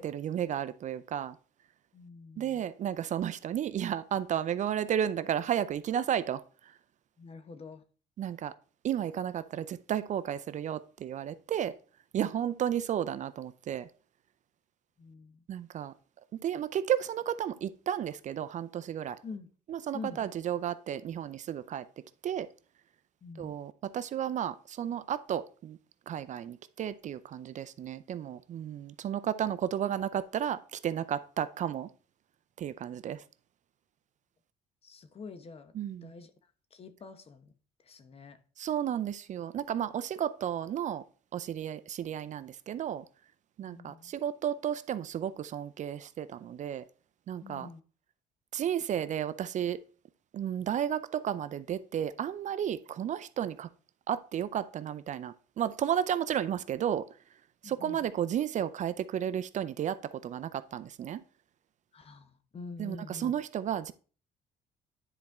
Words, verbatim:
てる夢があるというか、うん、でなんかその人に「いやあんたは恵まれてるんだから早く行きなさい」と。なるほど。なんか今行かなかったら絶対後悔するよって言われて、いや本当にそうだなと思って、うん、なんかで、まあ、結局その方も行ったんですけど半年ぐらい、うんまあ、その方は事情があって日本にすぐ帰ってきて、うん、と私はまあその後海外に来てっていう感じですね。でも、うん、その方の言葉がなかったら来てなかったかもっていう感じです。すごいじゃあ、うん、大事なキーパーソンですね。そうなんですよ。なんかまあお仕事のお知り合い、知り合いなんですけど、なんか仕事としてもすごく尊敬してたので、なんか人生で私大学とかまで出てあんまりこの人にか会ってよかったなみたいな、まあ友達はもちろんいますけど、そこまでこう人生を変えてくれる人に出会ったことがなかったんですね。でもなんかその人が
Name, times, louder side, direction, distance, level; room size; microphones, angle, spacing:
voice 1, 0.0-1.3 2.4-6.4 8.2-8.5 8.8-11.7 12.1-13.9 15.5-15.9 16.4-19.2 19.7-21.9 22.2-22.5 23.4-25.8 26.1-31.9 32.6-33.2 35.7-36.1 38.6-41.0 41.3-43.0 43.6-46.8 47.3-47.7 48.5-49.8 50.3-53.7 54.1-57.0 57.6-61.2 62.8-63.9, right 10 dB, 45° right, 0.5 m, -33 dB
voice 2, 1.9-2.6 7.2-7.8 15.0-15.4 19.2-19.5 19.9-20.2 23.2-23.5 34.8-35.7 36.0-36.3 36.7-37.5 37.9-38.4 43.7-44.1 47.4-47.8 57.6-58.0 61.9-63.3, left 4 dB, 35° left, 0.9 m, -46 dB
10.0 x 4.3 x 3.5 m
cardioid pair, 110°, 17 cm